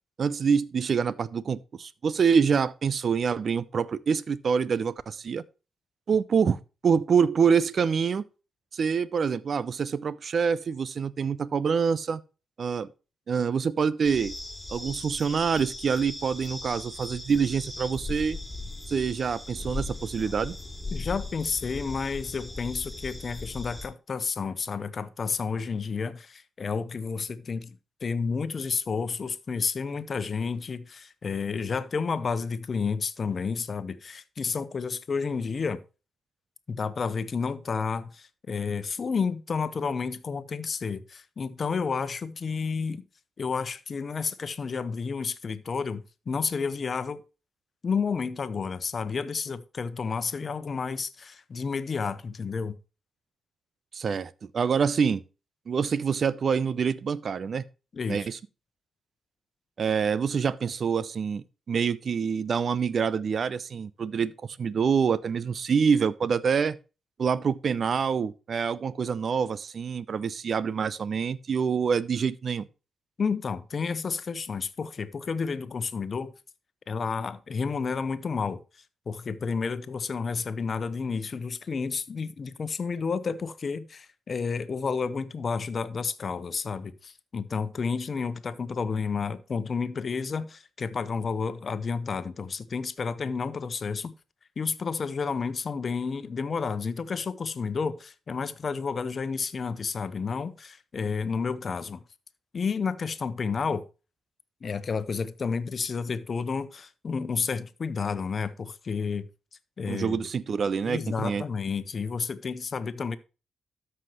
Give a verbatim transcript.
Antes de, de chegar na parte do concurso, você já pensou em abrir um próprio escritório de advocacia? Por, por, por, por, por esse caminho, você, por exemplo, ah, você é seu próprio chefe, você não tem muita cobrança, ah, ah, você pode ter alguns funcionários que ali podem, no caso, fazer diligência para você. Você já pensou nessa possibilidade? Já pensei, mas eu penso que tem a questão da captação, sabe? A captação hoje em dia é algo que você tem que ter muitos esforços, conhecer muita gente, eh, já ter uma base de clientes também, sabe? Que são coisas que hoje em dia dá para ver que não está fluindo tão naturalmente como tem que ser. Então eu acho que eu acho que nessa questão de abrir um escritório não seria viável no momento agora, sabe? E a decisão que eu quero tomar seria algo mais de imediato, entendeu? Certo. Agora sim, eu sei que você atua aí no direito bancário, né? Não é Isso. isso? É, você já pensou assim, meio que dar uma migrada diária assim para o direito do consumidor, até mesmo cível, pode até pular para o penal, é, alguma coisa nova assim, para ver se abre mais somente, ou é de jeito nenhum? Então, tem essas questões. Por quê? Porque o direito do consumidor, ela remunera muito mal. Porque, primeiro, que você não recebe nada de início dos clientes de, de consumidor, até porque eh, o valor é muito baixo da- das causas, sabe? Então, cliente nenhum que está com problema contra uma empresa quer pagar um valor adiantado. Então, você tem que esperar terminar um processo. E os processos geralmente são bem demorados. Então, questão do consumidor é mais para advogado já iniciante, sabe? Não, eh, no meu caso. E na questão penal, é aquela coisa que também precisa ter todo um, um certo cuidado, né? Porque, Um é, jogo de cintura ali, né, com o cliente. exatamente, e você tem que saber também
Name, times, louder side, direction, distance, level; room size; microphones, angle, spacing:
voice 1, 0.2-5.4 6.1-6.6 6.8-8.2 8.7-12.2 12.6-12.9 13.3-14.4 14.7-18.4 18.9-20.5 53.9-55.2 55.7-57.6 58.1-58.4 59.8-64.3 64.6-66.8 67.2-72.7 109.9-111.4, right 6 dB, 55° right, 0.6 m, -26 dB
sound 1, 14.0-23.9, left 2 dB, 10° left, 3.0 m, -38 dB
voice 2, 20.9-27.8 28.0-35.8 36.7-43.0 43.4-47.2 47.8-52.7 57.9-58.3 73.2-76.3 76.9-78.6 79.1-94.1 94.6-102.0 102.5-103.8 104.6-109.3 109.8-110.2 110.8-113.2, left 5 dB, 50° left, 0.9 m, -31 dB
13.0 x 5.7 x 3.1 m
hypercardioid pair, 40°, 0 cm